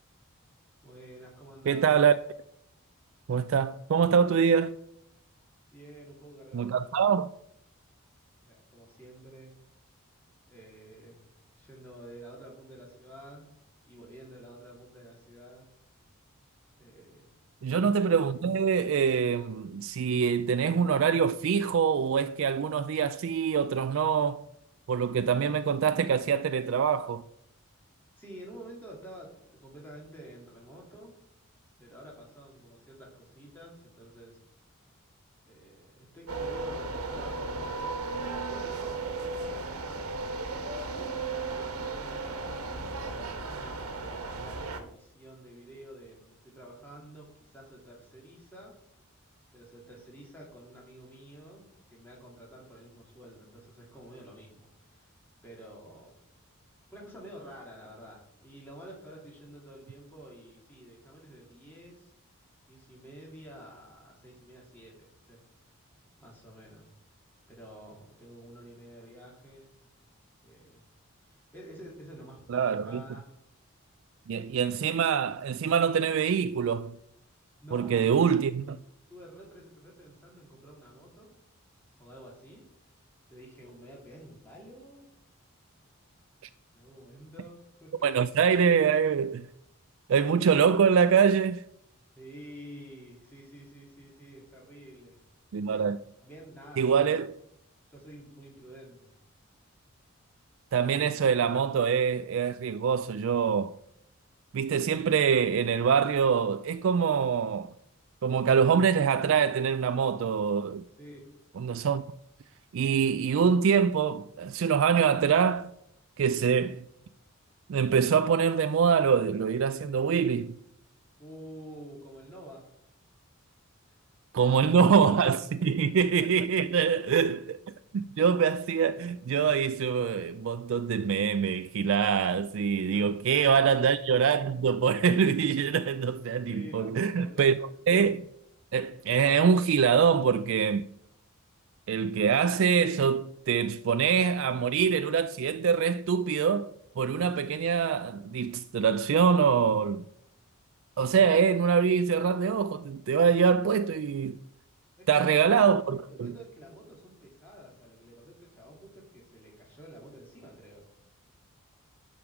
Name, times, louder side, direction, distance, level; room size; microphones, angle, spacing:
voice 1, 0.8-2.0 5.7-7.0 8.5-9.6 10.5-11.3 11.5-13.6 13.8-15.7 16.7-17.3 28.2-31.2 31.8-34.4 35.5-40.8 41.5-48.8 49.5-55.1 55.4-56.2 56.9-62.1 62.7-65.4 66.2-66.9 67.5-69.7 70.4-70.8 71.2-73.4 77.6-78.2 79.1-81.3 82.0-82.7 83.3-85.2 86.7-88.2 92.2-95.2 95.7-95.9 96.2-97.0 97.9-99.1 111.0-111.4 121.2-122.7 123.9-124.0 125.8-125.9 127.3-127.4 132.9-133.0 133.3-133.8 136.5-137.7 155.0-155.3 156.2-160.9, right 1 dB, 10° left, 2.6 m, -49 dB
voice 2, 1.7-2.1 3.3-4.7 6.5-7.3 17.6-24.4 24.9-27.2 72.5-73.0 74.3-77.0 77.7-78.8 88.0-89.5 90.1-91.6 95.5-96.0 96.8-97.3 100.7-103.8 104.5-107.7 108.2-110.8 111.6-112.1 112.7-115.7 116.2-116.8 117.7-120.6 124.3-127.4 127.9-137.6 137.9-138.2 138.7-140.8 141.9-150.0 151.0-154.4 155.1-156.4, right 6 dB, 65° right, 0.3 m, -24 dB
sound 1, 36.3-44.8, right 3 dB, 90° right, 1.2 m, -35 dB
12.0 x 5.1 x 4.7 m
head